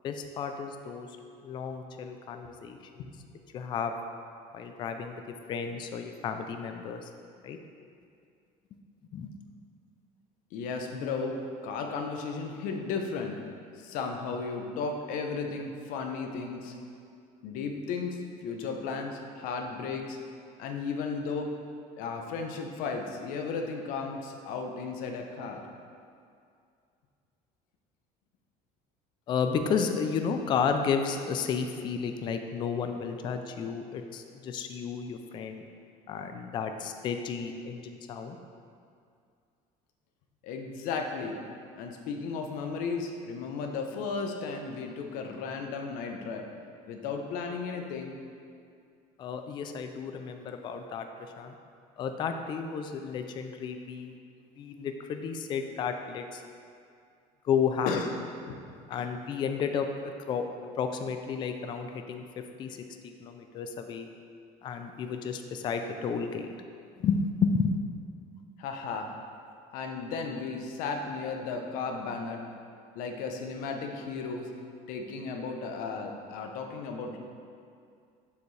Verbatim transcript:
Best part is those long chill conversations which you have while driving with your friends or your family members, right? Yes, bro, car conversation hit different. Somehow you talk everything funny things, deep things, future plans, heartbreaks, and even though uh, friendship fights, everything comes out inside a car. Uh, because uh, you know, car gives a safe feeling like no one will judge you. It's just you, your friend, and that steady engine sound. Exactly. And speaking of memories, remember the first time we took a random night drive without planning anything. Uh, yes, I do remember about that, Prashant. Uh, that day was legendary. We we literally said that let's go have fun, and we ended up acro- approximately like around hitting fifty, sixty kilometers away, and we were just beside the toll gate. Haha. And then we sat near the car banner like a cinematic heroes taking about uh, uh, talking about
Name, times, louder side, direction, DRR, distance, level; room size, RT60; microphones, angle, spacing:
voice 1, 0.0-1.1 1.4-3.1 3.5-3.9 4.5-5.2 5.5-7.1 7.4-7.6 9.1-9.3 29.3-35.6 36.1-38.4 49.2-51.1 51.4-51.5 52.0-54.2 54.6-56.4 57.4-57.9 58.9-60.4 60.8-62.2 62.6-62.8 63.0-64.1 64.6-66.5 67.0-67.8, left 6 dB, 30° left, 6 dB, 0.4 m, -32 dB
voice 2, 10.5-13.4 13.8-16.8 17.4-20.2 20.6-21.5 22.0-25.7 40.4-41.4 41.8-46.5 46.9-48.1 57.9-58.1 58.5-58.6 58.9-59.1 68.6-69.1 69.7-72.4 73.0-74.5 74.9-77.2, left 4 dB, 65° left, 3 dB, 0.8 m, -35 dB
6.9 x 6.8 x 3.3 m, 2.3 s
cardioid pair, 155°, 15 cm